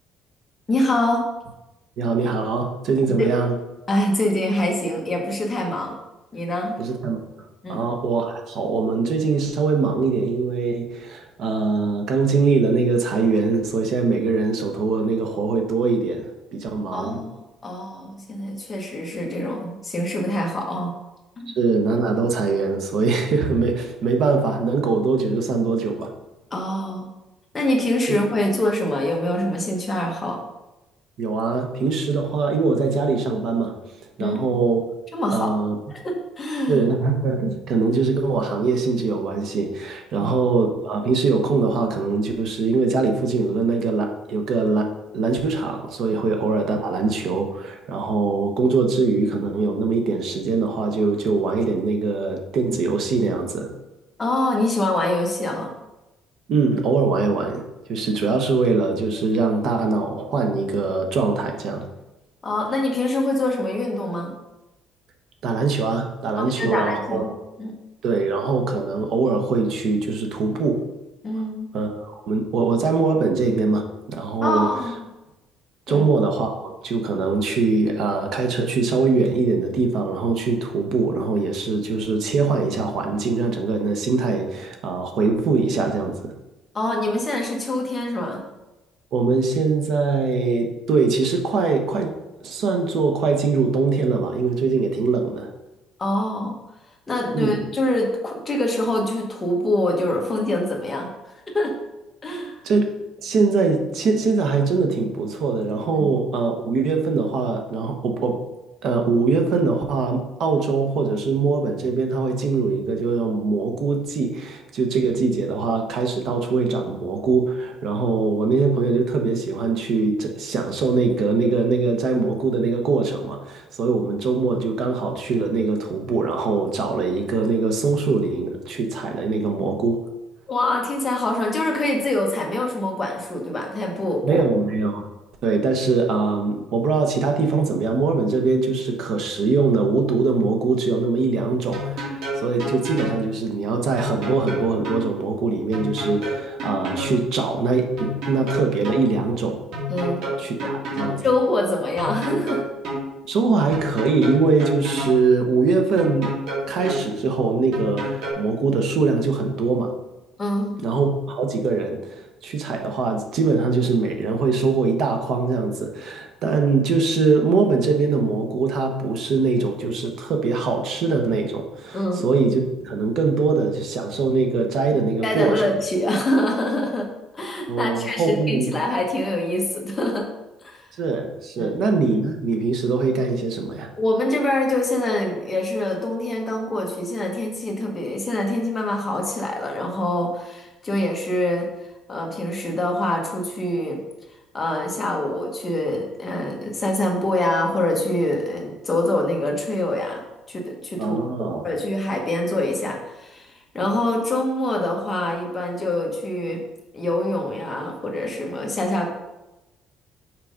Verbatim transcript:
你好，你好，你好，最近怎么对，样？哎，最近还行，也不是太忙。你呢？不是太忙嗯，啊，我还好，我们最近稍微忙一点，因为呃刚经历了那个裁员，所以现在每个人手头的那个活会多一点，比较忙。哦哦，现在确实是这种形势不太好。是哪哪都裁员，所以没没办法，能苟多久就算多久吧。哦，那你平时会做什么？有没有什么兴趣爱好？有啊，平时的话，因为我在家里上班嘛，然嗯，后这么好。呃是，可能就是跟我行业性质有关系。然哦后啊、呃平时有空的话，可能就是因为家里附近有个那个篮有个篮篮球场，所以会偶尔打打篮球。然后工作之余，可能有那么一点时间的话就，就玩一点那个电子游戏那样子。哦，你喜欢玩游戏啊？嗯，偶尔玩一玩，就是主要是为了就是让大脑换一个状态这样。哦，那你平时会做什么运动吗？打篮球啊，打哦，篮球，就打然篮球。后嗯对，然后可能偶尔会去就是徒步。嗯，嗯，我们我我在墨尔本这边嘛，然后哦，周嗯。末的话就可能去呃开车去稍微远一点的地方，然后去徒步，然后也是就是切换一下环境，让整个人的心态啊、呃恢复一下这样子。哦，你们现在是秋天是吧？我们现在对，其实快快算作快进入冬天了吧，因为最近也挺冷的。哦，那对，嗯。就是这个时候去徒步，就是风景怎么样？这现在现现在还真的挺不错的。然后呃，五月份的话，然后我我呃五月份的话，澳洲或者是墨尔本这边，它会进入一个就叫蘑菇季。就这个季节的话，开始到处会长蘑菇。然后我那些朋友就特别喜欢去这享受那个那个那个摘蘑菇的那个过程嘛。所以我们周末就刚好去了那个徒步，然后找了一个那个松树林去采了那个蘑菇。哇，听起来好爽，就是可以自由采，没有什么管束，对吧？它也不没不，有没有，对，但是嗯，我不知道其他地方怎么样。墨尔本这边就是可食用的无毒的蘑菇只有那么一两种，所以就基本上就是你要在很多很多很多种蘑菇里面，就是啊、呃去找那那特别的一两种嗯，去采这样子。收获怎么样？收获还可以，因为就是五月份开始之后，那个蘑菇的数量就很多嘛。嗯，然后好几个人去采的话，基本上就是每人会收获一大筐这样子。但就是墨尔本这边的蘑菇，它不是那种就是特别好吃的那种，所嗯，以就可能更多的就享受那个摘的那个待的过程。乐趣，那嗯，确实听起后来还挺有意思的。是是，那你呢？你平时都会干一些什么呀？我们这边儿就现在也是冬天刚过去，现在天气特别，现在天气慢慢好起来了，然后就也是呃平时的话出去呃下午去呃散散步呀，或者去呃走走那个 trail 呀，去去徒步或者哦，去海边坐一下。然后周末的话，一般就去游泳呀，或者什么下下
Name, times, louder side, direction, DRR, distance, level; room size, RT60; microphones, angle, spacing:
voice 1, 0.7-1.3 3.2-3.3 3.9-6.0 6.3-6.8 7.6-7.8 16.9-20.9 21.4-21.6 26.5-27.1 27.5-30.4 34.2-34.4 35.1-35.5 35.9-36.9 40.1-40.3 46.1-46.2 54.2-55.7 62.4-64.4 66.4-67.3 67.6-67.8 71.2-71.7 74.4-75.1 75.9-76.0 86.7-88.5 96.0-96.6 97.1-101.1 101.5-101.8 102.2-102.6 105.9-106.1 130.5-134.4 149.9-150.3 150.6-150.7 151.2-152.6 160.4-160.8 171.9-172.2 175.2-180.3 180.6-180.9 181.6-181.7 184.0-194.0 194.5-201.2 201.6-206.6 206.9-209.1, left 1 dB, 20° left, 1 dB, 1.2 m, -25 dB
voice 2, 2.0-3.6 6.8-17.2 21.6-26.1 28.1-28.2 31.2-33.7 34.2-34.8 35.3-35.8 36.7-53.7 56.5-57.6 57.9-61.9 65.4-67.2 68.0-70.8 71.7-74.7 75.9-86.3 89.1-92.1 92.4-95.5 97.3-97.6 102.6-102.9 103.2-108.4 108.8-130.0 134.2-135.0 135.4-149.6 150.4-151.2 153.3-156.3 156.7-159.9 160.8-175.6 177.7-178.7 181.0-183.9 201.0-201.6, right 4 dB, 60° right, 4 dB, 1.0 m, -22 dB
sound 1, 141.7-143.2 144.0-145.0 145.7-147.2 148.0-149.0 149.7-151.2 152.0-153.0 153.7-155.2 156.0-157.0 157.7-158.3, equal, 80° right, 2.7 m, -28 dB
6.0 x 4.8 x 5.1 m, 1.0 s
cardioid pair, 145°, 0 cm